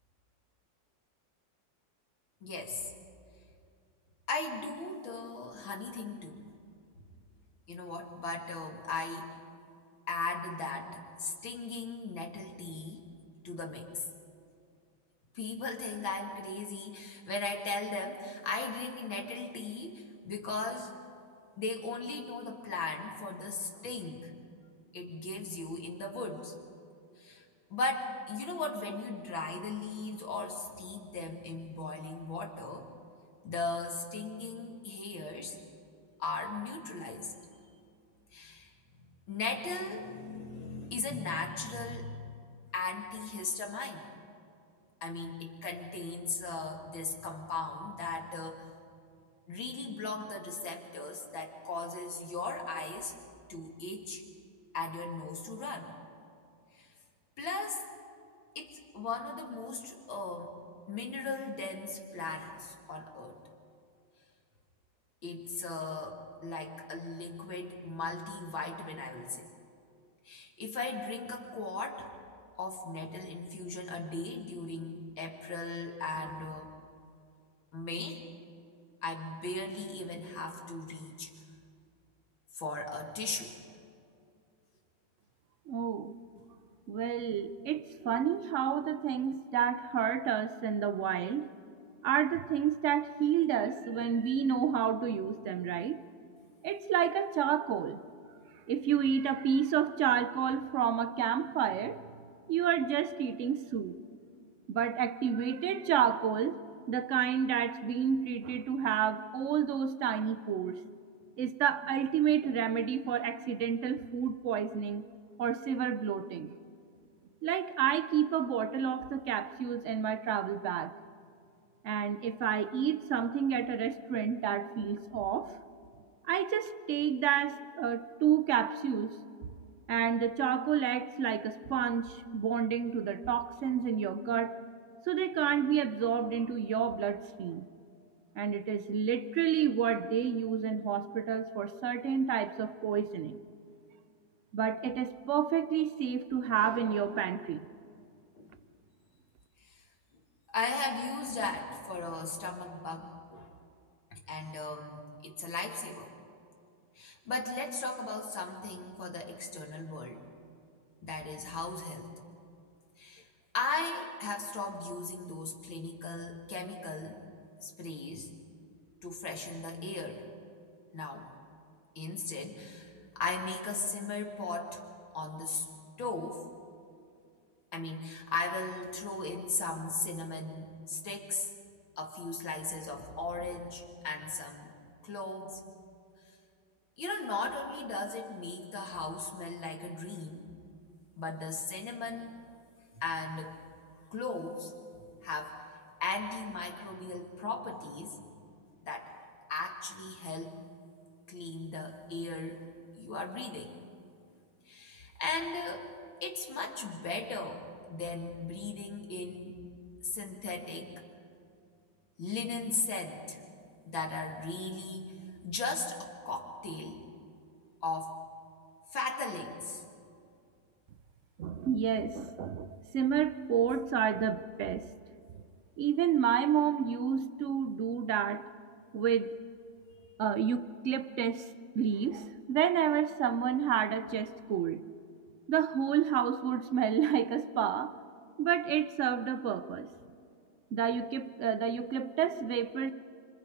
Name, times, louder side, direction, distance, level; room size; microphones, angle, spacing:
voice 1, 2.4-2.9 4.3-6.4 7.7-9.3 10.1-13.1 13.4-14.0 15.3-20.9 21.6-24.3 24.9-26.5 27.2-27.4 27.7-32.9 33.4-35.6 36.2-37.3 38.3-38.7 39.0-42.2 42.7-44.0 45.0-48.7 49.5-53.1 53.5-54.2 54.7-55.9 56.8-56.9 57.4-57.8 58.6-60.5 60.9-63.4 65.2-69.5 70.2-72.1 72.6-76.7 77.7-78.2 79.0-81.3 82.5-83.6 148.4-148.6 149.7-149.8 150.5-153.6 154.1-156.1 157.0-160.2 161.0-162.1 163.0-163.3 163.5-167.2 167.6-168.3 169.0-170.2 170.9-171.3 172.0-174.8 175.1-175.7 176.0-176.5 177.7-181.5 182.0-184.7 185.0-185.6 187.0-190.5 191.2-192.4 193.0-193.6 194.1-194.7 195.2-195.6 196.0-198.2 198.8-199.1 199.5-200.6 201.3-202.7 203.0-203.7 204.7-205.9 206.2-209.6 210.0-210.9 212.2-213.4 213.9-215.2 215.4-217.0 217.8-218.2 218.9-219.8, left 3 dB, 85° left, 3.1 m, -37 dB
voice 2, 85.7-86.1 86.9-91.5 92.0-96.0 96.6-98.0 98.7-102.0 102.5-104.0 104.7-106.6 106.9-110.8 111.4-115.1 115.4-116.5 117.4-120.9 121.8-125.6 126.3-129.2 129.9-134.5 135.1-137.7 138.4-143.4 144.5-147.7 221.4-224.9 225.8-228.4 228.9-229.4 230.2-231.4 231.7-234.8 235.5-237.9 238.4-239.9 240.7-242.9, right 8 dB, 60° right, 0.8 m, -30 dB
30.0 x 25.0 x 5.3 m
omnidirectional pair, 2.1 m